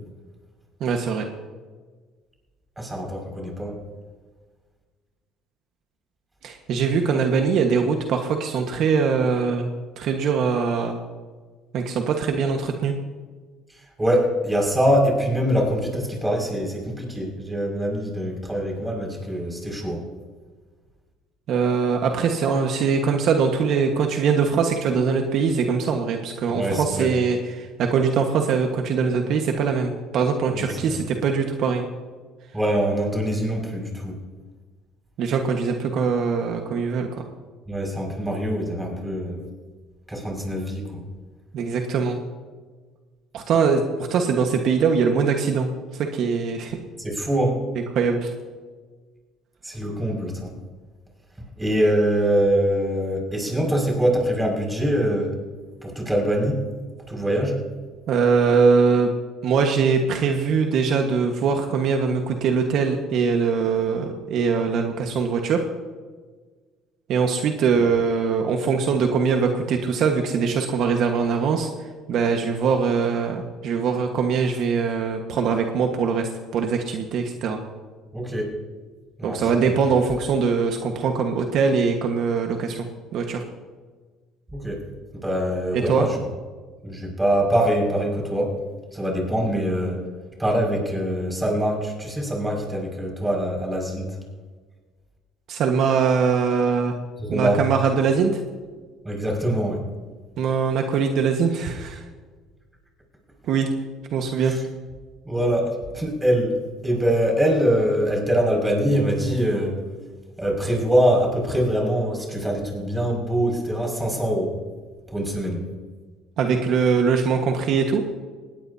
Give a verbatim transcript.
Ouais, c'est vrai. Ah, ça longtemps qu'on connaît pas. J'ai vu qu'en Albanie, il y a des routes parfois qui sont très, euh, très dures à... enfin, qui sont pas très bien entretenues. Ouais, il y a ça, et puis même la conduite, à ce qui paraît, c'est c'est compliqué. J'ai mon amie de- qui travaille avec moi, elle m'a dit que c'était chaud. Euh, après, c'est un- c'est comme ça dans tous les. Quand tu viens de France et que tu vas dans un autre pays, c'est comme ça en vrai. Parce Hein. qu'en Ouais, c'est France, vrai. c'est la conduite en France et la conduite dans les autres pays, c'est pas la même. Par exemple, en Ouais, c'est Turquie, vrai. c'était pas du tout pareil. Ouais, en Indonésie non plus, du tout. Les gens conduisent un peu comme, comme ils veulent, quoi. Ouais, c'est un peu Mario, ils avaient un peu euh, quatre-vingt-dix-neuf vies, quoi. Exactement. Pourtant, euh, pourtant c'est dans ces pays-là où il y a le moins d'accidents. C'est ça qui est C'est fou, hein. incroyable. C'est le comble, ça. Et, euh, et sinon, toi, c'est quoi? T'as prévu un budget euh, pour toute l'Albanie, pour tout le voyage? Euh, moi, j'ai prévu déjà de voir combien va me coûter l'hôtel et, le, et euh, la location de voiture. Et ensuite, euh, en fonction de combien va coûter tout ça, vu que c'est des choses qu'on va réserver en avance, ben, je vais voir, euh, je vais voir combien je vais euh, prendre avec moi pour le reste, pour les activités, et cetera. Ok. Donc Non, ça va c'est... dépendre en fonction de ce qu'on prend comme hôtel et comme euh, location de voiture. Ok. Bah Et ouais, moi toi? je, je vais pas pareil, pareil que toi. Ça va dépendre, mais euh, je parlais avec euh, Salma. Tu, tu sais, Salma qui était avec euh, toi à la, à la Zint. Salma, euh, C'est ton ma mari. camarade de la Zint? Exactement, oui. Mon acolyte de la Zint? Oui, je m'en souviens. Voilà. Elle. Et ben elle, euh, elle était là en Albanie, elle m'a dit euh, euh, prévois à peu près vraiment, si tu veux faire des trucs bien beaux, et cetera, cinq cents euros pour une semaine. Avec le logement compris et tout?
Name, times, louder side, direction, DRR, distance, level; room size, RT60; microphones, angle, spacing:
voice 1, 0.8-1.3 6.4-11.0 11.7-12.9 21.5-31.8 35.2-37.2 41.5-42.2 43.3-46.8 47.9-48.3 58.1-59.1 59.4-65.6 67.1-77.6 79.2-82.8 83.1-83.4 85.7-86.1 95.5-96.9 97.3-98.4 100.4-102.0 103.4-103.7 104.1-104.5 116.4-118.0, right 5 dB, 60° right, 3 dB, 1.4 m, -22 dB
voice 2, 2.8-3.7 14.0-20.0 26.5-27.1 30.5-30.7 32.5-34.2 37.7-39.4 40.1-41.0 47.0-47.6 49.6-50.5 51.6-55.4 55.8-56.6 57.1-57.6 78.1-78.5 79.2-79.4 84.5-84.8 85.1-86.2 86.8-88.6 88.9-90.0 90.4-94.1 97.2-97.6 99.0-99.8 104.5-104.6 105.2-106.5 106.8-109.8 110.4-114.5 115.1-115.6, equal, 10° right, 0 dB, 6.0 m, -23 dB
19.5 x 18.5 x 2.8 m, 1.4 s
cardioid pair, 105°, 0 cm